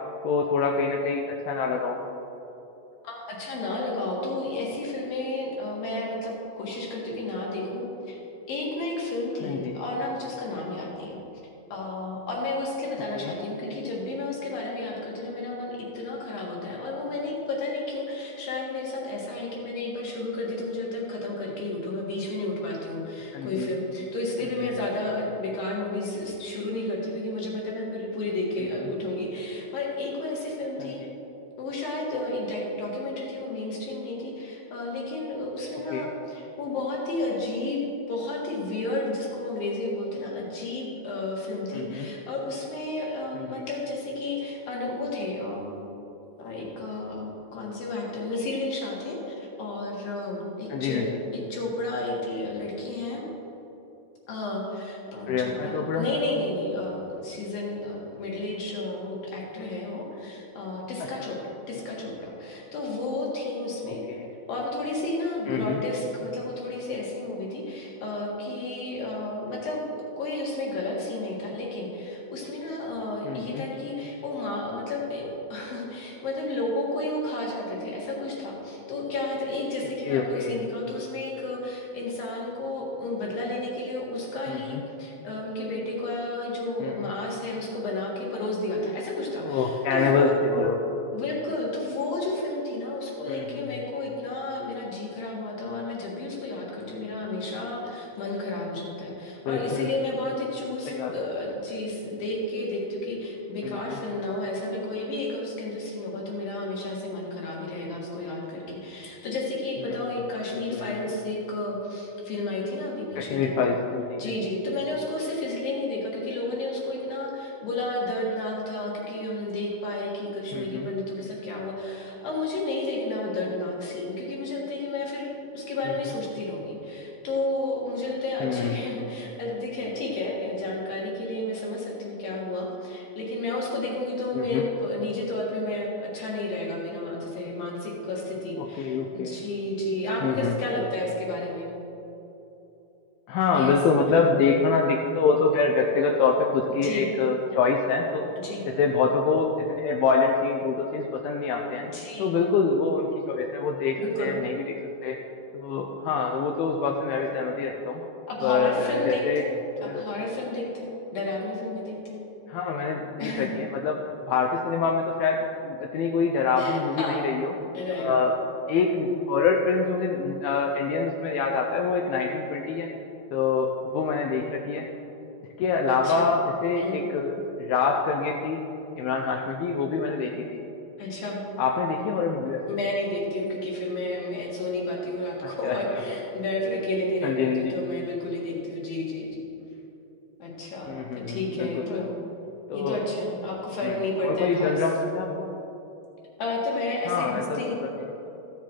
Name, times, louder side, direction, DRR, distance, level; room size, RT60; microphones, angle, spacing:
voice 1, 0.2-2.0 9.4-9.8 13.2-13.3 23.3-23.7 24.6-24.8 28.8-28.9 30.8-31.1 35.9-36.1 41.7-42.1 43.3-43.7 50.7-51.1 55.3-56.1 61.2-61.3 63.9-64.3 65.5-65.8 73.2-73.7 80.0-80.6 84.5-84.8 86.8-87.1 89.4-90.8 93.3-93.7 99.4-99.9 100.9-101.1 103.6-104.0 109.8-110.0 110.5-111.2 113.2-114.2 120.5-120.9 128.4-128.7 134.3-134.6 138.6-139.4 140.2-140.6 143.3-148.3 148.7-151.8 152.2-154.6 155.0-155.2 155.5-158.0 158.4-159.4 159.8-160.1 162.5-164.0 164.3-167.5 168.0-168.3 168.7-172.9 173.3-174.9 175.6-178.6 179.0-180.6 181.6-182.6 185.4-186.0 187.2-187.8 190.9-192.0 192.7-193.0 193.8-195.5 197.1-198.2, left 5 dB, 85° left, 1 dB, 2.4 m, -26 dB
voice 2, 3.0-8.2 8.5-11.2 11.7-31.0 31.6-37.8 38.1-45.8 46.4-53.3 54.3-64.0 64.5-69.9 70.2-90.3 91.1-113.6 114.2-141.7 143.6-143.8 144.1-144.3 146.8-147.1 148.4-148.7 151.9-152.5 154.0-154.4 158.3-159.6 159.8-162.2 163.2-163.5 166.6-167.2 167.8-168.1 175.9-176.3 176.8-177.1 181.0-181.4 182.7-189.4 190.4-192.1 192.7-194.8 196.4-197.8, left 2 dB, 70° left, -3 dB, 3.5 m, -32 dB
14.5 x 7.3 x 4.4 m, 2.9 s
omnidirectional pair, 4.4 m